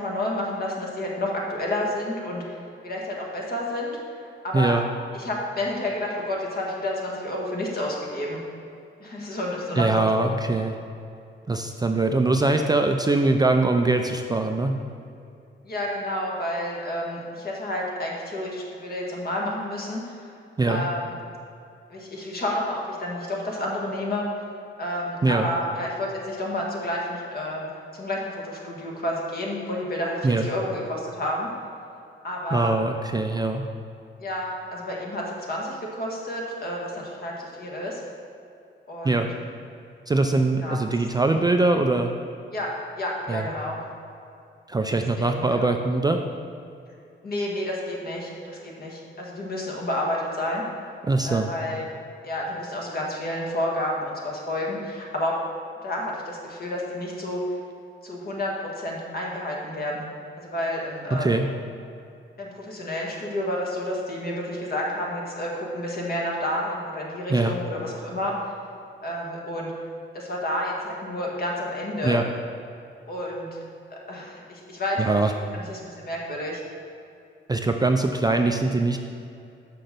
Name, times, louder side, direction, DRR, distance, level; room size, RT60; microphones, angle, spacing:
voice 1, 0.0-2.4 2.8-4.8 5.1-8.4 9.0-10.2 15.6-20.1 20.7-21.1 21.9-24.2 24.8-27.7 27.9-31.5 32.2-32.7 34.2-38.0 38.9-39.3 40.6-40.8 42.5-42.7 43.0-43.8 44.8-45.7 47.2-50.6 51.2-51.8 52.2-55.4 55.8-57.4 58.0-60.1 60.4-61.3 62.4-68.3 69.0-69.7 70.1-72.2 73.1-73.6 74.1-76.6, left 1 dB, 50° left, -2 dB, 1.6 m, -30 dB
voice 2, 4.5-4.9 9.8-10.8 11.5-14.8 20.6-20.9 25.2-25.5 30.2-30.4 32.5-33.7 39.0-39.3 40.1-42.1 43.3-43.5 44.7-46.2 51.0-51.5 61.1-61.5 67.3-67.5 72.0-72.2 75.0-75.3 77.5-79.0, right 2 dB, 20° right, 5 dB, 0.3 m, -22 dB
5.9 x 5.3 x 6.6 m, 2.6 s
wide cardioid pair, 120°, 20 cm